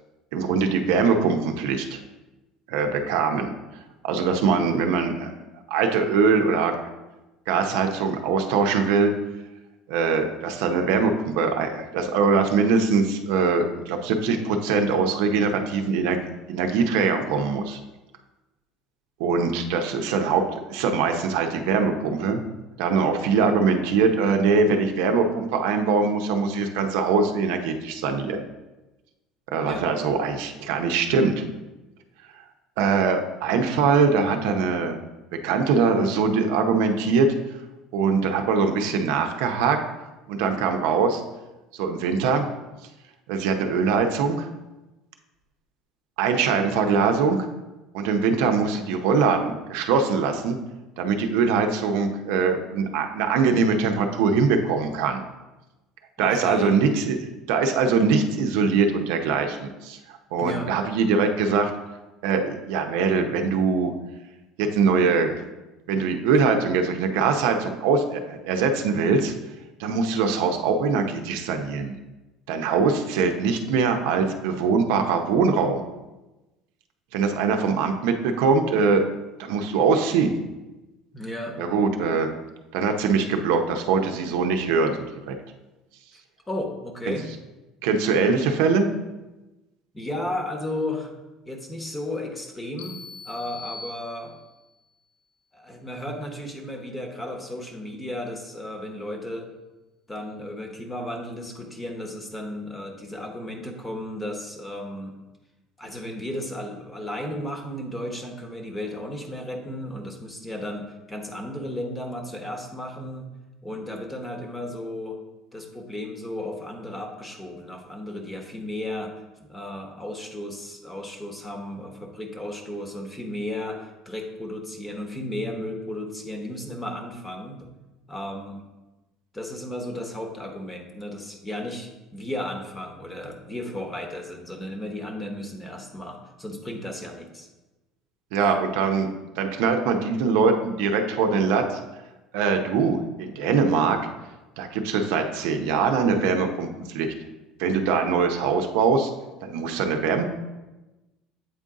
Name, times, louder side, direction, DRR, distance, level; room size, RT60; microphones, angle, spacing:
voice 1, 0.3-2.0 2.7-3.5 4.0-5.3 5.7-6.7 7.5-9.1 9.9-16.2 16.5-17.8 19.2-20.4 20.7-22.4 22.8-28.4 29.5-31.4 32.8-35.0 35.4-37.3 37.9-39.8 40.3-41.2 41.7-42.4 43.3-44.5 46.2-47.5 47.9-50.6 51.0-55.2 56.2-61.7 62.2-63.9 64.6-65.4 65.9-69.3 69.8-72.0 72.5-75.8 77.1-79.1 79.4-80.3 81.6-82.3 82.7-85.4 87.8-88.9 138.3-139.1 139.4-141.8 142.3-144.0 144.6-147.1 147.6-149.1 149.4-150.2, right 5 dB, 85° right, 5 dB, 0.6 m, -22 dB
voice 2, 56.2-56.7 60.4-60.7 81.1-81.6 86.1-86.2 86.5-87.3 89.9-91.1 91.4-94.4 95.5-99.5 100.1-105.2 105.8-113.3 113.6-115.2 115.5-119.1 119.4-127.7 128.1-128.6 129.3-137.5 138.4-138.5, left 1 dB, 15° left, 3 dB, 1.0 m, -34 dB
sound 1, 92.8-94.6, left 4 dB, 90° left, 0.8 m, -41 dB
8.1 x 3.9 x 3.7 m, 1.1 s
cardioid pair, 115°, 0 cm